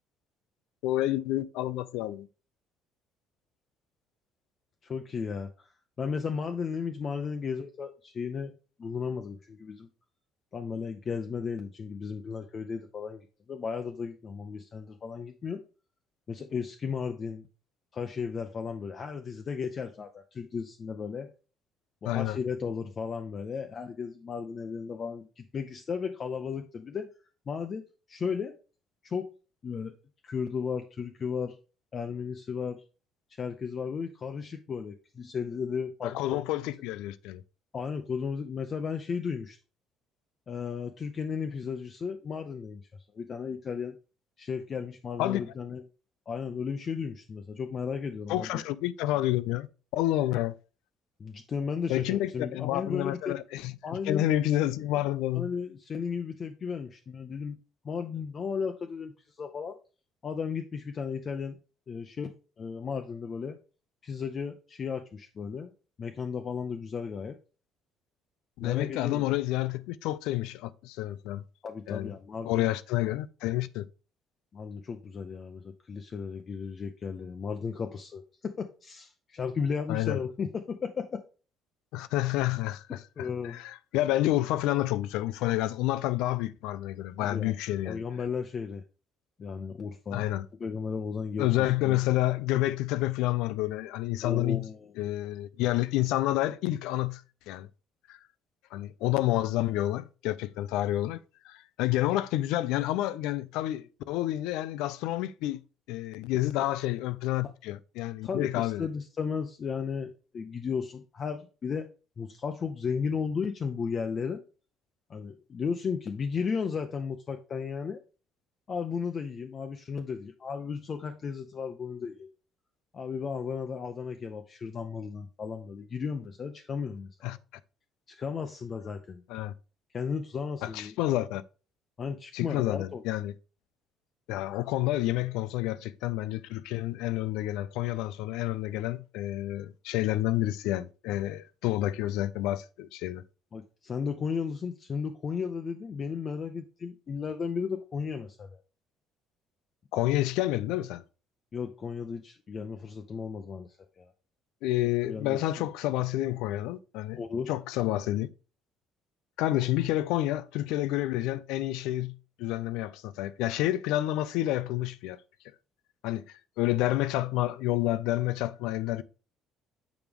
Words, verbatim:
Oraya gidip alınması lazım. Çok iyi ya. Ben mesela Mardinliyim, hiç Mardin'in gezme ta- şeyine bulunamadım. Çünkü bizim tam böyle gezme değildi. Çünkü bizimkiler köydeydi falan gittim. Ve bayağıdır da gitmiyorum. on bir senedir falan gitmiyor. Mesela eski Mardin, taş evler falan böyle. Her dizide geçer zaten. Türk dizisinde böyle bu Aynen. aşiret olur falan böyle. Herkes Mardin evlerinde falan gitmek ister ve kalabalıktır. Bir de Mardin şöyle çok e, Kürdü var, Türkü var, Ermenisi var, Çerkezi var. Böyle karışık böyle. Kiliseleri Ya, patlamış. kozmopolitik bir yer diyorsun yani. Aynen kozmopolit. Mesela ben şey duymuştum. Ee, Türkiye'nin en iyi pizzacısı Mardin'deymiş mesela. Bir tane İtalyan şef gelmiş Mardin'de Hadi, bir tane. Aynen öyle bir şey duymuştum mesela. Çok merak ediyorum. çok Orada şaşırdım. İlk defa duydum ya. Allah Allah. cidden ben de Ya kim bekler şaşırmıştım. yani Aynı Mardin'de böyle bir mesela te Türkiye'nin en aynı iyi pizzası Mardin'de. hani senin gibi bir tepki vermiştim. Yani dedim Mardin ne alaka dedim pizza falan. Adam gitmiş bir tane İtalyan e, şef e, Mardin'de böyle pizzacı şeyi açmış böyle. Mekanda falan da güzel gayet. Merak Demek ki adam ediyorum. orayı ziyaret etmiş. Çok sevmiş altmış sene falan. Tabii tabii Yani ya. orayı Mardin açtığına göre sevmiştir. Mardin çok güzel ya. Mesela kiliselere girilecek yerleri. Mardin kapısı. Şarkı bile yapmışlar. Aynen. Ee, Ya bence Urfa falan da çok güzel. Urfa ile Gazi. Onlar tabii daha büyük Mardin'e göre. tabii Bayağı ya. büyük şehir yani. Peygamberler şehri. Yani Urfa. Aynen. Peygamberler oradan geçmiş. Özellikle mesela Göbekli Tepe falan var böyle. Hani insanların ilk Oo. e, yerli, insanlığa dair ilk anıt yani. Hani o da muazzam bir olay. Gerçekten tarihi olarak. Ya genel olarak da güzel. Yani ama yani tabii doğu deyince yani gastronomik bir e, gezi daha şey ön plana çıkıyor. Yani Tabii direkt abi. ister istemez yani e, gidiyorsun. Her bir de mutfağı çok zengin olduğu için bu yerlere hani diyorsun ki bir giriyorsun zaten mutfaktan yani. Abi bunu da yiyeyim. Abi şunu da yiyeyim. Abi bir sokak lezzeti var bunu da yiyeyim. Abi ben bana da Adana kebap, şırdan mırdan falan böyle. Giriyorum mesela çıkamıyorum mesela. Çıkamazsın da zaten. Evet. Kendini Ya tutamazsın. çıkma zaten. Hani çıkma Çıkma rahat zaten. ol. Yani ya o konuda yemek konusunda gerçekten bence Türkiye'nin en önde gelen, Konya'dan sonra en önde gelen e, şeylerinden birisi yani. E, doğudaki özellikle bahsettiğim şeyler. Bak sen de Konyalısın. Sen de Konya'da dedin. Benim merak ettiğim illerden biri de Konya mesela. Konya hiç gelmedin değil mi sen? Yok Konya'da hiç gelme fırsatım olmaz maalesef ya. E, ben Gelmek sana çok istiyorum. kısa bahsedeyim Konya'dan. Hani Olur. çok kısa bahsedeyim. Kardeşim bir kere Konya Türkiye'de görebileceğin en iyi şehir düzenleme yapısına sahip. Ya şehir planlamasıyla yapılmış bir yer bir kere. Hani öyle derme çatma yollar, derme çatma evler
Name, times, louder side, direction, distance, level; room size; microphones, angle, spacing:
voice 1, 0.8-2.3 22.1-22.4 36.0-37.4 45.2-45.4 48.3-49.7 49.9-50.5 51.9-53.7 54.1-55.5 68.6-71.4 71.9-72.1 72.4-73.8 79.9-80.2 81.9-88.0 90.1-90.5 91.4-94.7 95.0-97.7 98.1-98.2 98.7-101.2 101.4-105.6 105.9-108.8 127.2-127.4 129.3-129.5 130.6-131.4 132.3-133.3 134.3-143.2 149.9-151.0 154.6-157.2 157.5-158.3 159.4-165.2 166.0-166.2 166.6-169.0, left 15 dB, 90° left, 0.4 m, -29 dB
voice 2, 4.8-5.7 6.0-8.5 8.8-9.9 10.5-15.6 16.3-17.5 17.9-21.3 22.0-27.1 27.5-28.6 29.0-29.3 29.6-29.9 30.2-31.6 31.9-32.8 33.3-36.4 37.7-39.6 40.5-42.8 43.1-44.0 44.4-45.8 46.3-48.6 51.2-53.4 53.8-54.3 55.3-57.6 57.8-59.8 60.2-61.6 61.9-63.6 64.0-65.7 66.0-67.4 68.6-69.3 71.6-72.7 74.5-81.2 83.2-83.6 87.2-87.5 87.8-88.8 89.4-90.2 90.6-91.5 91.8-92.0 94.2-95.1 108.2-111.9 112.2-114.4 115.1-118.0 118.7-122.3 122.9-127.3 128.1-129.2 129.9-131.0 132.0-133.0 143.5-148.6 151.5-154.1 155.0-155.7 157.2-157.5, left 6 dB, 30° left, 0.5 m, -34 dB
7.0 x 4.6 x 3.5 m
cardioid pair, 155°, 0 cm